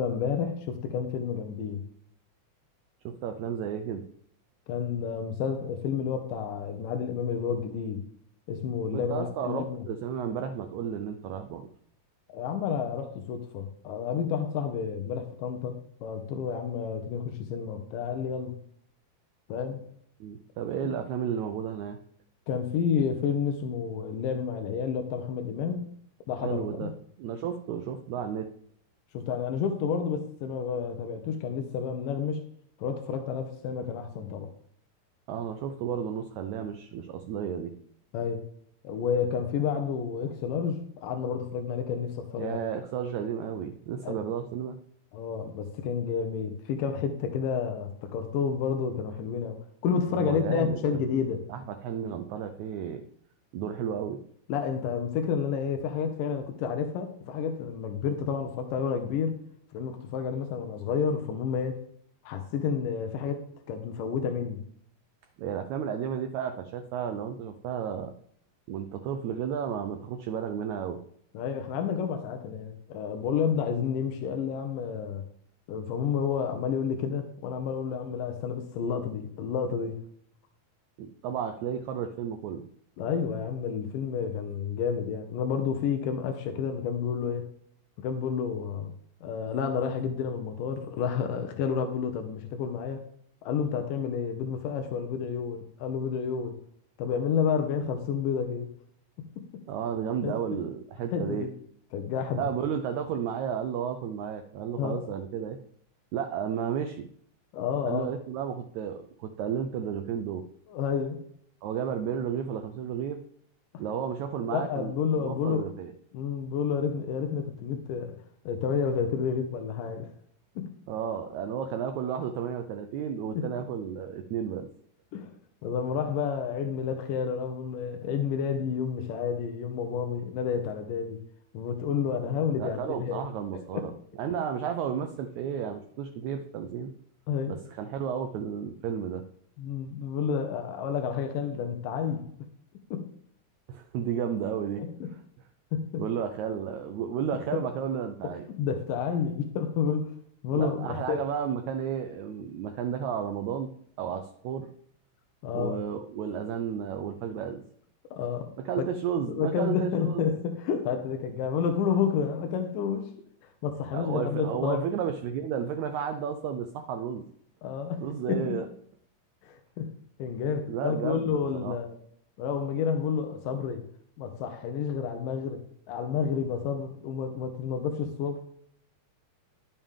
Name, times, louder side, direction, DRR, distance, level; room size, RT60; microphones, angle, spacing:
voice 1, 0.0-1.8 4.7-8.0 8.5-9.9 12.3-18.6 19.5-19.8 20.8-20.9 22.5-25.9 26.3-26.9 29.1-32.4 32.8-34.5 38.1-38.4 38.8-42.6 44.0-44.2 45.1-51.4 54.5-59.4 59.7-61.8 62.3-64.6 71.3-75.2 75.7-80.0 83.0-87.5 88.0-88.9 89.2-93.0 93.4-96.6 97.0-98.7 99.4-99.5 100.2-100.4 101.1-101.5 101.9-102.5 104.8-105.0 107.5-108.1 110.7-111.2 114.5-115.7 116.1-118.2 118.5-120.1 120.6-120.7 123.4-123.5 125.1-125.3 125.6-131.2 131.5-133.3 133.7-133.9 137.3-137.5 139.6-142.3 142.9-143.1 144.8-145.1 145.7-146.1 147.5-147.6 148.2-150.1 150.4-151.3 155.4-155.8 158.1-158.9 159.3-163.1 163.6-164.9 167.6-168.0 168.3-168.6 169.4-169.9 170.2-172.0 172.4-173.8 174.2-178.4, left 7 dB, 85° left, 5 dB, 2.5 m, -30 dB
voice 2, 3.1-4.0 8.9-11.7 20.2-22.0 26.4-26.9 27.2-28.5 35.3-37.7 42.4-44.8 50.1-51.0 51.5-53.0 53.5-54.2 65.4-68.1 68.7-71.0 81.0-82.6 99.7-101.5 102.4-105.6 106.1-107.1 107.9-110.4 111.6-113.2 113.8-115.9 120.9-124.7 132.6-133.9 134.2-136.9 137.5-139.2 143.7-144.8 146.0-148.4 150.5-153.7 154.0-154.7 155.5-157.6 158.7-160.3 163.9-167.3 168.0-168.7 170.7-171.8, right 8 dB, 80° right, 7 dB, 1.7 m, -32 dB
11.0 x 7.0 x 3.6 m, 0.67 s
omnidirectional pair, 3.7 m